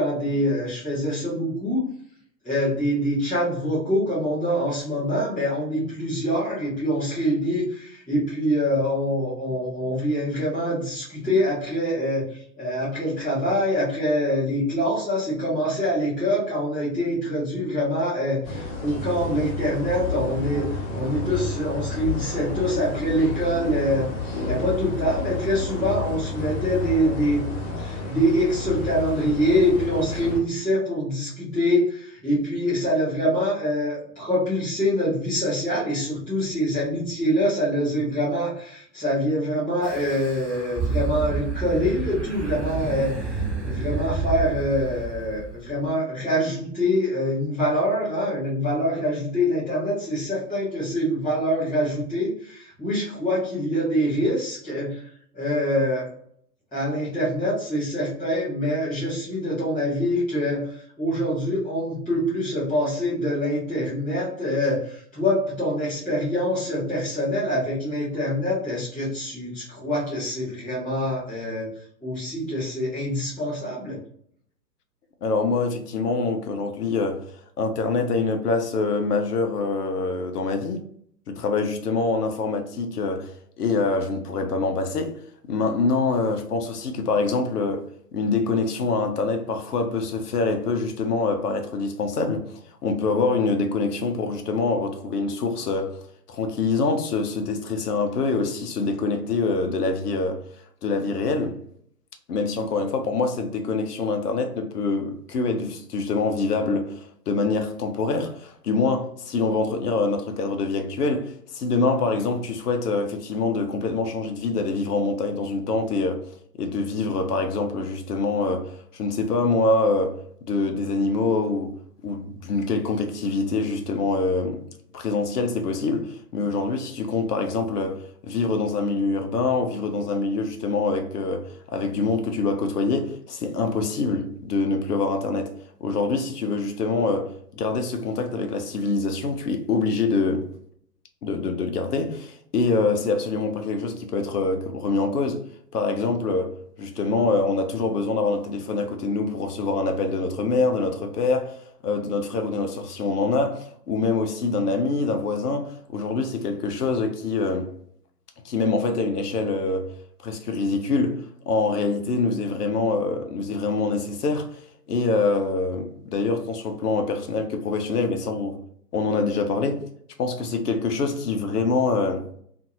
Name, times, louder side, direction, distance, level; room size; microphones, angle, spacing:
voice 1, 0.0-1.9 2.4-20.7 20.9-24.1 24.4-27.4 27.8-55.0 55.3-56.1 56.7-71.7 72.0-74.0, equal, ahead, 0.4 m, -25 dB
sound 1, 18.4-30.4, left 3 dB, 35° left, 1.2 m, -30 dB
sound 2, 39.8-45.8, right 4 dB, 15° right, 1.3 m, -30 dB
voice 2, 75.2-77.3 77.6-80.8 81.3-85.2 85.5-87.8 88.1-92.5 92.8-96.0 96.3-100.4 100.8-101.6 102.3-116.3 116.6-120.2 120.5-121.8 122.0-124.7 124.9-135.5 135.8-140.5 141.2-145.5 145.7-151.6 151.8-157.7 158.4-159.9 160.2-164.6 164.9-168.6 168.9-169.9 170.2-172.3, left 3 dB, 65° left, 0.7 m, -25 dB
2.6 x 2.5 x 2.6 m
figure-of-eight pair, 115°, 50 cm